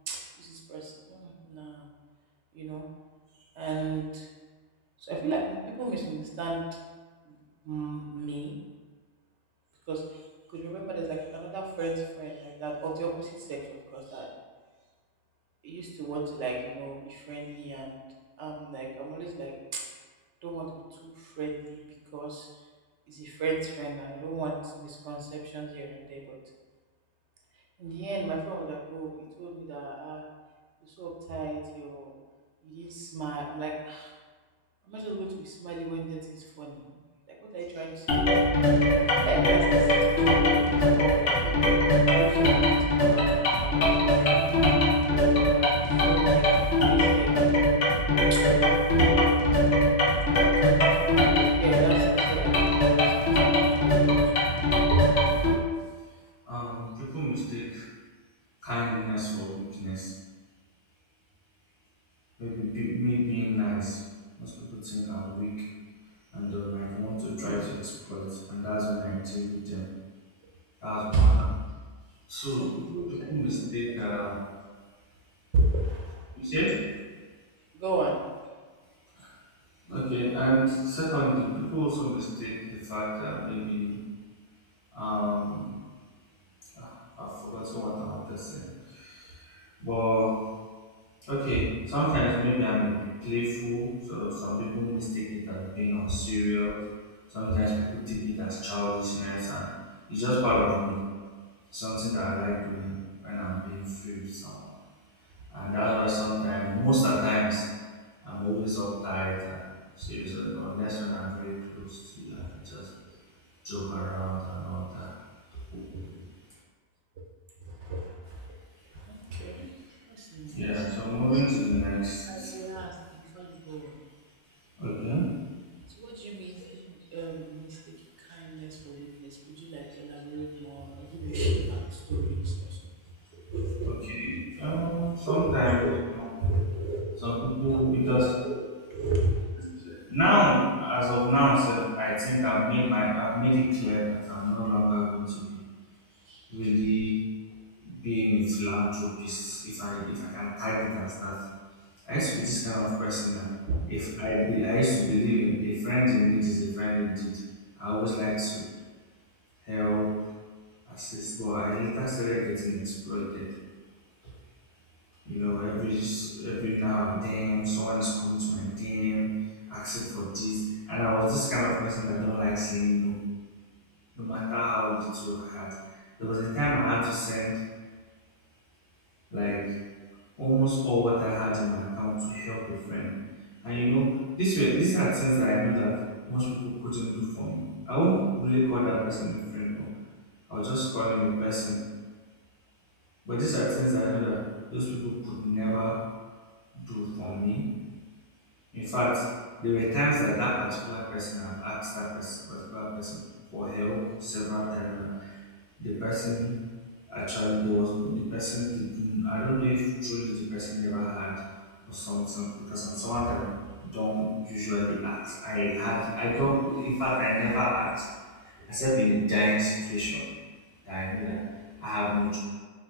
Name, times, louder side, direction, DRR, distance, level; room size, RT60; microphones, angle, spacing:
voice 1, 0.1-1.9 2.5-2.8 3.5-4.3 5.0-6.6 7.3-7.4 7.6-8.5 9.9-10.2 10.5-14.3 15.6-18.0 18.4-19.8 20.4-21.8 22.1-22.5 23.1-26.4 27.8-30.3 30.8-32.1 32.6-34.2 34.8-37.0 37.3-38.4 38.7-40.3 40.6-41.6 41.8-44.7 45.4-48.0 48.3-48.8 50.2-54.3 54.7-55.1 67.4-67.6 71.1-71.5 72.5-73.3 74.1-74.3 75.5-76.3 77.7-78.2 91.5-91.6 97.5-97.6 112.4-112.5 115.9-116.1 117.7-118.5 118.9-119.7 120.0-120.8 122.3-124.0 126.0-132.8 133.3-133.9 135.3-135.7 136.4-139.4 146.3-146.5 153.7-153.8, right 3 dB, 80° right, -1 dB, 0.9 m, -33 dB
sound 1, 38.1-55.5, left 1 dB, 75° left, 0.9 m, -22 dB
voice 2, 56.5-57.9 58.6-60.1 62.4-64.0 64.4-65.6 66.3-69.8 70.8-71.4 72.3-72.8 73.1-74.4 76.3-76.8 79.2-79.3 79.8-84.0 84.9-85.7 86.7-90.4 91.2-96.8 97.3-99.7 100.1-101.0 101.7-104.7 105.5-107.7 108.2-109.7 110.0-112.9 113.6-115.1 115.7-115.8 120.5-122.6 124.8-125.3 133.8-136.4 137.2-138.3 139.8-145.6 146.5-147.2 147.8-151.5 152.0-153.5 153.9-157.4 157.8-158.6 159.6-160.2 160.8-163.5 165.2-169.4 169.7-173.2 174.1-177.6 179.3-179.7 180.4-183.1 183.6-186.0 186.3-189.9 190.5-191.8 193.2-194.4 194.7-196.0 196.7-197.7 198.7-199.3 199.6-203.2 203.5-205.4 205.8-206.6 207.1-211.3 211.9-213.5 213.8-218.1 218.7-220.2 220.8-221.4 221.8-222.4, equal, 60° left, -10 dB, 1.5 m, -29 dB
2.5 x 2.4 x 3.5 m, 1.4 s
omnidirectional pair, 1.2 m